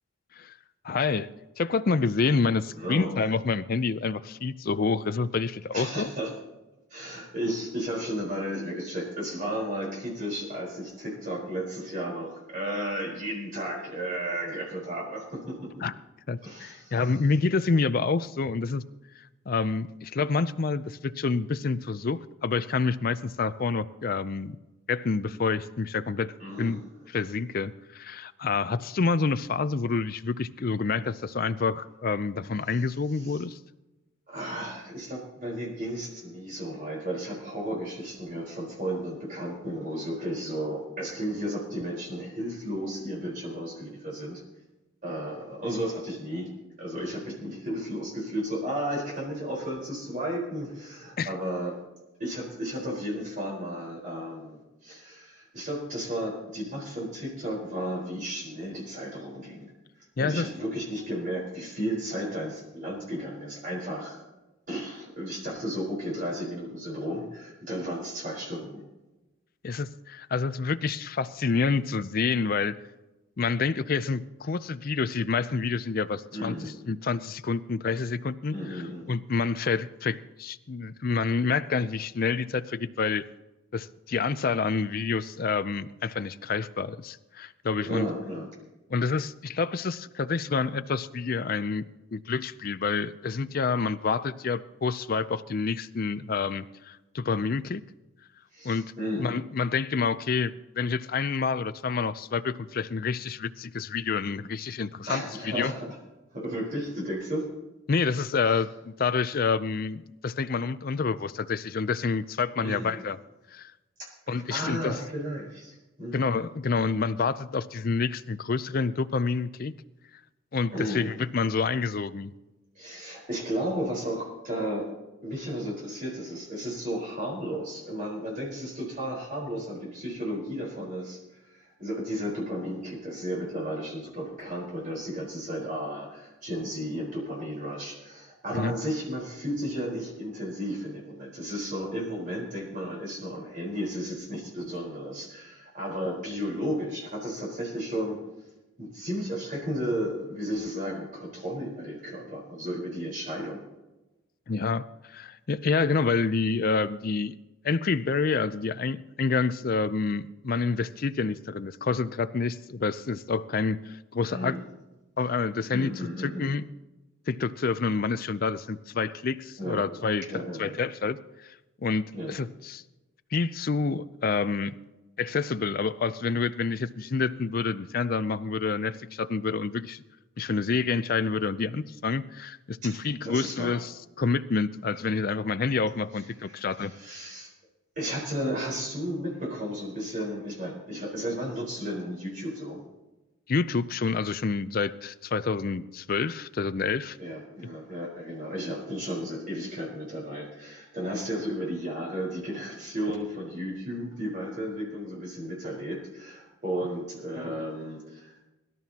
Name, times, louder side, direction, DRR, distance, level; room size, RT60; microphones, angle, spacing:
voice 1, 0.8-1.3 1.6-6.1 15.8-15.9 16.3-18.8 19.2-24.6 24.9-26.3 26.6-26.8 27.1-33.6 51.2-51.3 60.2-60.5 69.6-72.8 73.4-78.8 79.1-83.2 83.7-88.1 88.9-91.8 92.1-97.8 98.6-98.8 99.2-105.7 107.9-113.2 113.5-113.7 114.3-115.0 116.1-119.7 120.5-122.3 138.5-138.7 154.5-157.3 157.6-164.6 165.2-166.6 167.3-171.6 171.8-172.8 173.3-174.7 175.2-180.0 180.4-183.9 184.2-186.9 193.5-197.2, left 4 dB, 45° left, 13 dB, 0.4 m, -28 dB
voice 2, 2.8-3.1 5.7-6.3 6.9-15.7 16.4-16.9 26.4-26.9 33.2-33.4 34.3-44.4 45.0-46.5 46.8-51.8 52.2-59.7 60.0-64.2 64.7-68.8 76.3-76.8 78.5-79.1 87.8-88.5 98.5-99.3 105.1-106.0 106.3-107.5 108.4-108.5 112.6-113.0 114.0-114.1 114.4-116.3 120.7-121.1 122.8-124.9 125.2-148.2 148.8-153.6 164.3-164.6 165.7-166.5 169.6-169.8 170.2-170.8 172.1-172.3 182.8-182.9 183.2-183.8 186.1-187.5 188.0-192.8 197.2-208.5, equal, 40° right, -2 dB, 4.2 m, -34 dB
23.5 x 12.5 x 2.9 m, 1.0 s
head